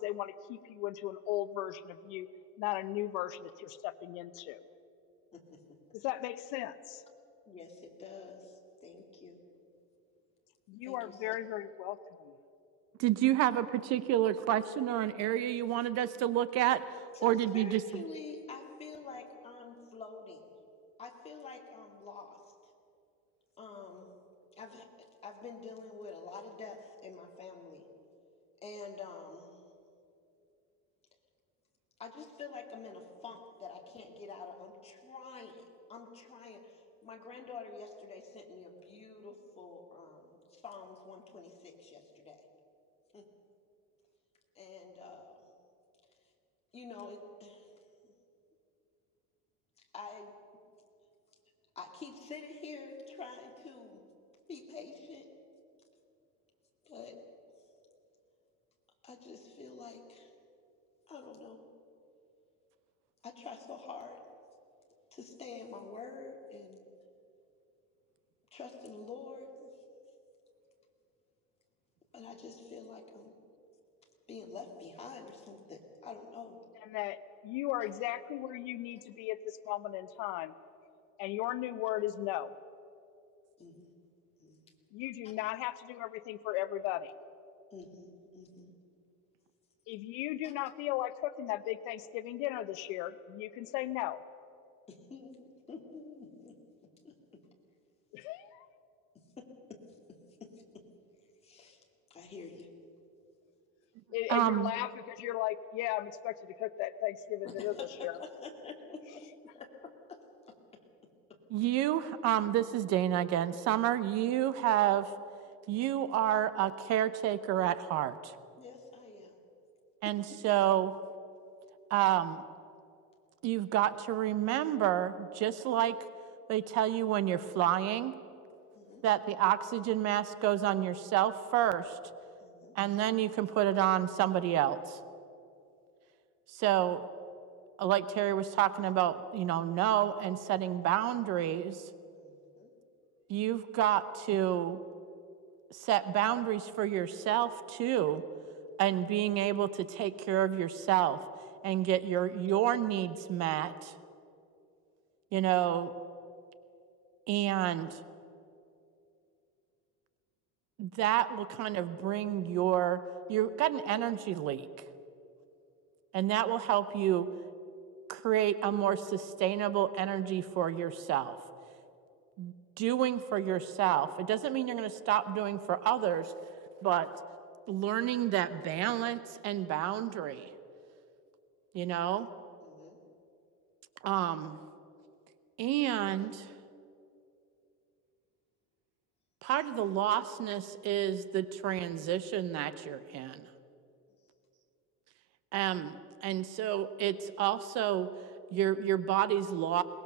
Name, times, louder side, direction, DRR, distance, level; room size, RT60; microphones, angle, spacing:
voice 1, 0.0-2.3 2.6-4.6 5.9-7.0 10.7-12.3 76.9-77.2 77.4-80.5 81.2-82.5 84.9-87.1 89.9-94.2 98.1-98.7 104.1-108.2, left 15 dB, 85° left, 13 dB, 0.9 m, -36 dB
voice 2, 5.3-5.8 7.5-9.4 10.8-11.3 17.1-20.5 21.0-22.7 23.6-24.1 24.6-27.9 28.6-29.6 32.0-42.4 43.1-43.3 44.5-45.5 46.7-47.7 49.8-50.4 51.8-54.0 54.5-55.3 56.8-57.2 59.0-60.3 61.1-61.7 63.2-64.3 65.1-66.8 68.5-69.8 72.1-73.4 74.3-76.6 77.8-77.9 79.0-79.1 83.6-84.0 84.4-84.6 87.7-88.7 90.4-90.5 94.9-97.4 99.1-100.9 101.4-101.8 102.1-102.7 107.4-111.7 118.6-119.4 120.0-120.4 128.7-129.1 132.4-132.8 142.2-142.7 182.6-183.0, left 4 dB, 20° left, 1 dB, 2.3 m, -48 dB
voice 3, 13.0-18.0 104.3-104.7 111.5-115.1 115.7-118.3 120.0-121.0 121.9-122.4 123.4-126.0 126.5-128.1 129.0-132.0 132.7-135.0 136.5-137.0 137.8-141.9 143.3-144.8 145.7-148.2 148.8-151.2 151.6-153.9 155.3-155.9 157.3-158.0 160.8-163.0 163.3-164.7 166.1-167.3 168.1-171.4 172.4-176.3 176.8-177.1 177.7-180.5 181.7-182.3 184.0-184.6 185.6-186.5 189.4-193.4 195.5-198.1 198.5-199.8, right 12 dB, 50° right, 15 dB, 0.7 m, -29 dB
22.5 x 19.5 x 6.8 m, 2.6 s
cardioid pair, 175°, 33 cm